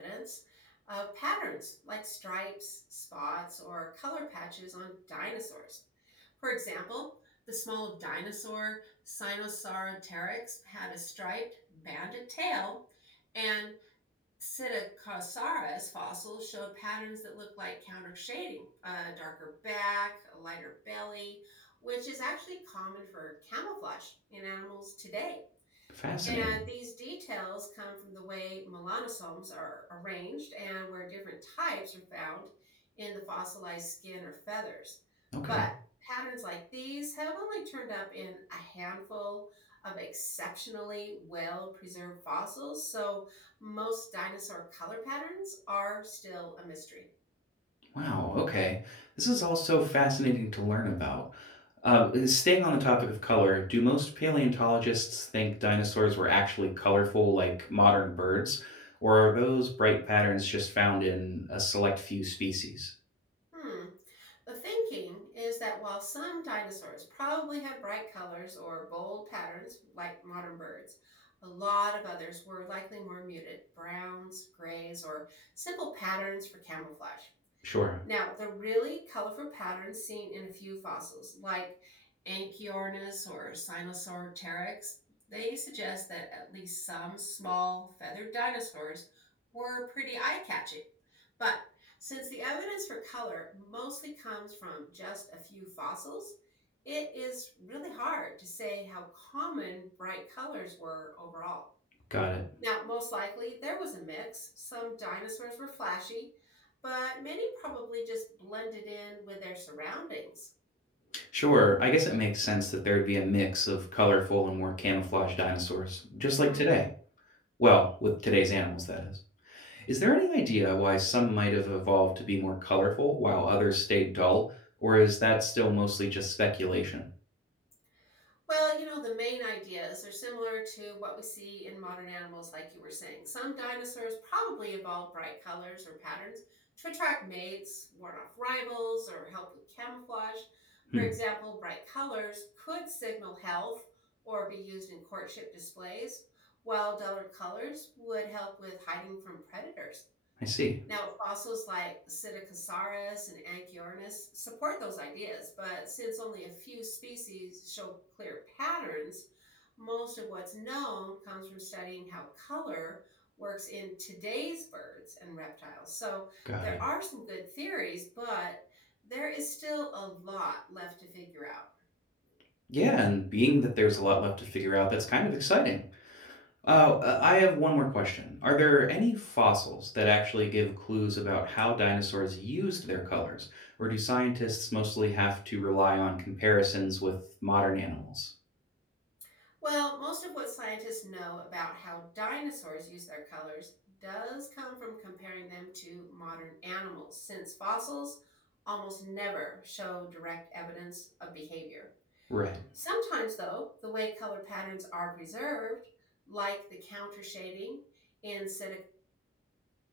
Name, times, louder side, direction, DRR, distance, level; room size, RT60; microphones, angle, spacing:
voice 1, 0.0-5.8 6.1-7.1 7.5-11.4 11.7-13.7 14.4-25.4 25.9-32.4 33.0-35.0 35.5-35.7 36.0-47.0 63.5-77.3 78.0-84.9 85.3-89.3 89.5-90.8 91.1-96.3 96.9-101.6 102.6-110.5 116.4-116.9 128.1-136.4 136.8-143.8 144.2-146.2 146.6-150.0 150.9-157.9 158.2-163.0 163.4-171.6 189.4-193.7 194.0-198.1 198.7-201.9 202.2-202.3 202.7-205.8 206.3-207.8 208.2-208.8, equal, 15° left, -5 dB, 1.9 m, -39 dB
voice 2, 26.0-26.6 35.3-35.6 47.9-62.9 77.6-78.0 102.1-102.4 111.1-116.9 117.6-119.1 119.5-124.4 124.8-127.0 140.9-141.1 150.4-150.8 166.5-166.8 172.7-176.4 176.7-187.1 187.4-188.3 202.3-202.6, left 1 dB, 40° left, 0 dB, 1.0 m, -27 dB
4.9 x 2.8 x 2.6 m, 0.40 s
head